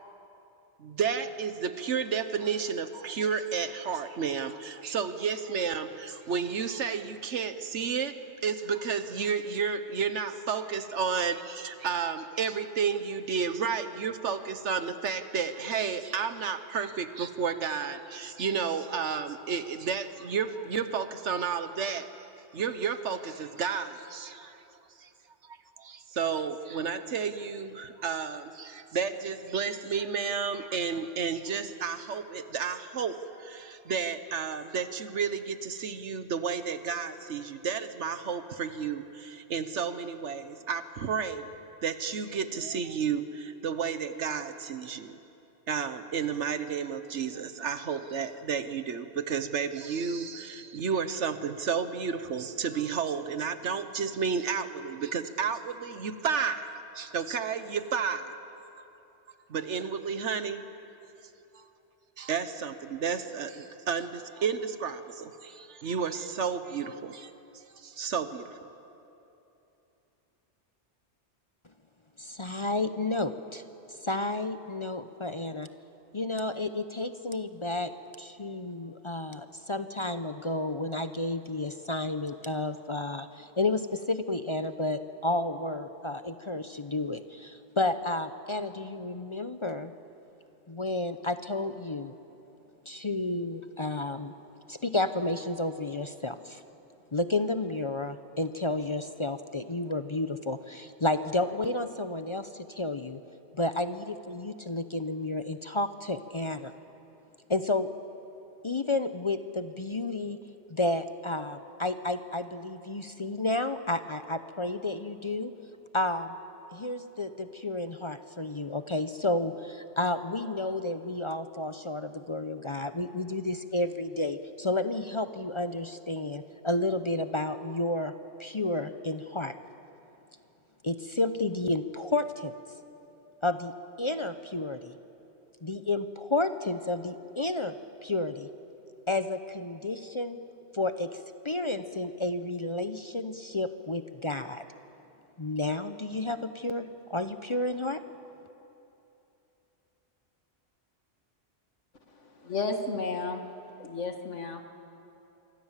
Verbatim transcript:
That is the pure definition of pure at heart, ma'am. So yes, ma'am, when you say you can't see it, it's because you're you're you're not focused on um, everything you did right. You're focused on the fact that, hey, I'm not perfect before God. You know, um, it, it- that's you're you're focused on all of that. Your your focus is God. So when I tell you um, that just blessed me, ma'am, and and just I hope it, I hope that uh, that you really get to see you the way that God sees you. That is my hope for you in so many ways. I pray that you get to see you the way that God sees you. Um, in the mighty name of Jesus, I hope that that you do, because baby, you you are something so beautiful to behold, and I don't just mean outwardly, because outwardly you fine, okay, you're fine, but inwardly, honey, that's something that's uh, undis- indescribable. You are so beautiful, so beautiful. Side note, side note for Anna. You know, it, it takes me back to uh, some time ago when I gave the assignment of, uh, and it was specifically Anna, but all were uh, encouraged to do it. But uh, Anna, do you remember when I told you to um, speak affirmations over yourself? Look in the mirror and tell yourself that you are beautiful. Like, don't wait on someone else to tell you, but I needed for you to look in the mirror and talk to Anna. And so, even with the beauty that uh, I, I, I believe you see now, I, I, I pray that you do. Um, here's the, the pure in heart for you, okay? So, uh, we know that we all fall short of the glory of God. We, we do this every day. So, let me help you understand a little bit about your pure in heart. It's simply the importance of the inner purity, the importance of the inner purity as a condition for experiencing a relationship with God. Now, do you have a pure, are you pure in heart? Yes, ma'am. Yes, ma'am.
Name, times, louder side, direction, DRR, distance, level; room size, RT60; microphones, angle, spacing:
voice 1, 0.8-8.1 8.4-22.1 22.5-24.6 25.0-25.1 25.8-41.5 41.8-45.2 45.7-58.4 59.5-60.7 61.5-61.6 62.2-68.5, right 6 dB, 75° right, 11 dB, 1.3 m, -32 dB
voice 2, 72.2-73.6 74.0-75.7 76.1-77.9 78.2-89.9 90.7-92.2 92.9-94.3 94.7-96.6 97.1-103.2 103.5-106.7 107.5-107.9 108.6-110.4 110.7-115.5 115.9-116.4 116.7-128.1 128.4-129.5 130.8-132.5 133.4-133.7 134.0-134.9 135.6-137.7 138.0-138.5 139.1-140.4 140.7-141.1 141.4-144.6 145.4-148.0, left 2 dB, 30° left, 10 dB, 0.6 m, -31 dB
voice 3, 152.2-153.4 153.8-154.6, left 3 dB, 90° left, 4 dB, 2.2 m, -33 dB
26.5 x 24.0 x 7.4 m, 2.9 s
omnidirectional pair, 1.2 m